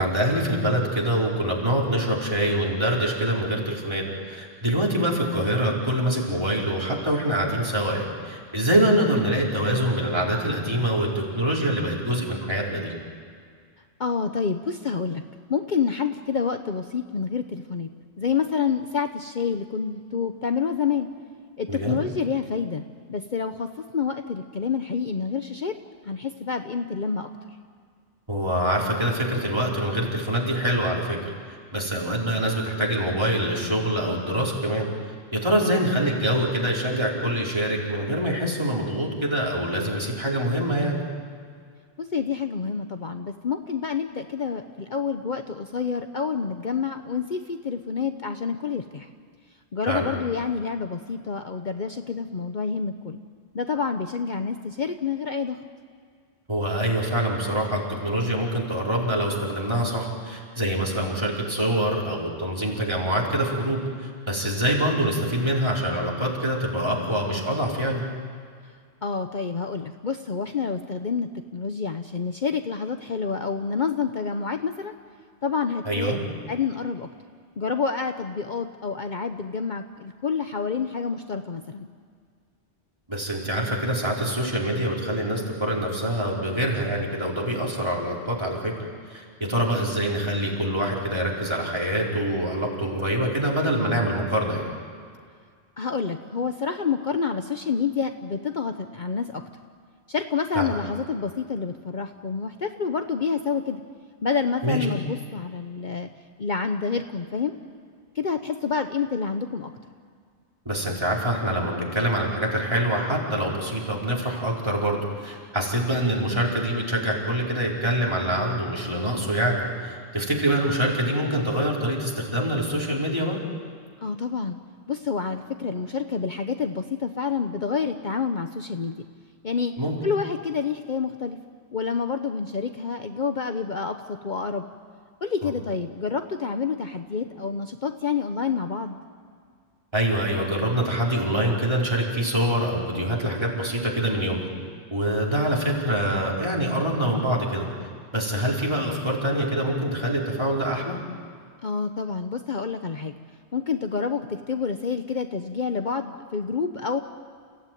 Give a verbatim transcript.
عند أهلي في البلد كده وكنا بنقعد نشرب شاي وندردش كده من غير تليفونات. دلوقتي بقى في القاهرة الكل ماسك موبايله حتى واحنا قاعدين سوا يعني. ازاي بقى نقدر نلاقي التوازن بين العادات القديمة والتكنولوجيا اللي بقت جزء من حياتنا دي؟ آه طيب بُص هاقول لك، ممكن نحدد كده وقت بسيط من غير تليفونات، زي مثلًا ساعة الشاي اللي كنتم بتعملوها زمان، بجد؟ التكنولوجيا ليها فايدة، بس لو خصصنا وقت للكلام الحقيقي من غير شاشات، هنحس بقى بقيمة اللمة أكتر. هو عارفة كده فكرة الوقت من غير التليفونات دي حلوة على فكرة، بس أوقات بقى ناس بتحتاج الموبايل للشغل أو الدراسة كمان. يا ترى ازاي نخلي الجو كده يشجع الكل يشارك من غير ما يحس إنه مضغوط كده أو لازم يسيب حاجة مهمة يعني؟ بُص هي دي حاجة مهمة طبعًا، بس ممكن بقى نبدأ كده في الأول بوقت قصير أول ما نتجمع ونسيب فيه التليفونات عشان الكل يرتاح. جربوا برضه فعلا. يعني لعبة بسيطة أو دردشة كده في موضوع يهم الكل، ده طبعًا بيشجع الناس تشارك من غير أي ضغط. هو أيوه فعلًا بصراحة التكنولوجيا ممكن تقرّبنا لو استخدمناها صح، زي مثلًا مشاركة صور أو تنظيم تجمعات كده في جروب، بس إزاي برضه نستفيد منها عشان العلاقات كده تبقى أقوى مش أضعف يعني؟ آه طيب هاقول لك، بُص هو إحنا لو استخدمنا التكنولوجيا عشان نشارك لحظات حلوة أو ننظم تجمعات مثلًا، طبعًا أيوه. هتساعدنا نقرّب أكتر. جربوا بقى تطبيقات أو ألعاب بتجمّع الكل حوالين حاجة مشتركة مثلًا. بس أنتِ عارفة كده ساعات السوشيال ميديا بتخلّي الناس تقارن نفسها بغيرها يعني كده وده بيأثّر على العلاقات على فكرة. يا ترى بقى إزاي نخلّي كل واحد كده يركّز على حياته وعلاقته قريبة كده بدل ما نعمل مقارنة يعني؟ هاقول لك، هو الصراحة المقارنة على السوشيال ميديا بتضغط على الناس أكتر. شاركوا مثلًا فعلًا. اللحظات البسيطة اللي بتفرحكم واحتفلوا برضه بيها سوا كده، بدل مثلًا ماشي. ما تبصوا على ال اللي عند غيركم فاهم؟ كده هتحسوا بقى بقيمة اللي عندكم أكتر. بس أنتِ عارفة إحنا لمّا بنتكلم عن الحاجات الحلوة حتى لو بسيطة بنفرح أكتر برضه. حسيت بقى إن المشاركة دي بتشجّع الكل كده يتكلم عن اللي عنده مش اللي ناقصه يعني. تفتكري بقى المشاركة دي ممكن تغيّر طريقة استخدامنا للسوشيال ميديا بقى؟ آه طبعًا، بُص هو على فكرة المشاركة بالحاجات البسيطة فعلًا بتغيّر التعامل مع السوشيال ميديا، يعني كل ممكن. واحد كده ليه حكاية مختلفة، ولمّا برضه بنشاركها الجو بقى بيبقى أبسط وأقرب. قُل لي كده طيب جربتوا تعملوا تحديات أو نشاطات يعني أونلاين مع بعض؟ أيوه، أيوه، جرّبنا تحدّي أونلاين كده نشارك فيه صور أو فيديوهات لحاجات بسيطة كده من يومنا، وده على فكرة يعني قرّبنا من بعض كده، بس هل في بقى أفكار تانية كده ممكن تخلّي التفاعل ده أحلى؟ آه طبعًا، بُص هاقول لك على حاجة، ممكن تجربوا تكتبوا رسايل كده تشجيع لبعض في الجروب أو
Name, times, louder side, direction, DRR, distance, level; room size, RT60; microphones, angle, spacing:
voice 1, 0.0-12.9 21.7-22.0 28.3-31.2 31.5-41.0 49.9-50.1 56.5-68.0 75.8-76.2 83.1-88.7 89.1-94.6 100.5-100.7 104.6-104.8 110.6-123.4 129.8-130.0 135.4-135.5 139.9-144.5 144.9-147.7 148.1-151.0, right 1 dB, 25° right, -3 dB, 4.6 m, -25 dB
voice 2, 14.0-15.2 15.5-17.9 18.2-21.1 21.6-25.8 26.0-27.3 42.0-49.1 49.7-53.2 53.5-55.6 69.0-74.9 75.4-76.1 76.5-77.1 77.6-81.9 95.8-99.4 100.1-103.8 104.2-106.1 106.4-107.5 108.1-109.7 124.0-124.6 124.9-129.0 129.4-129.7 130.0-131.4 131.7-134.7 135.2-139.0 151.6-153.1 153.5-157.0, left 6 dB, 50° left, 7 dB, 0.9 m, -28 dB
30.0 x 16.0 x 9.3 m, 2.1 s
omnidirectional pair, 1.1 m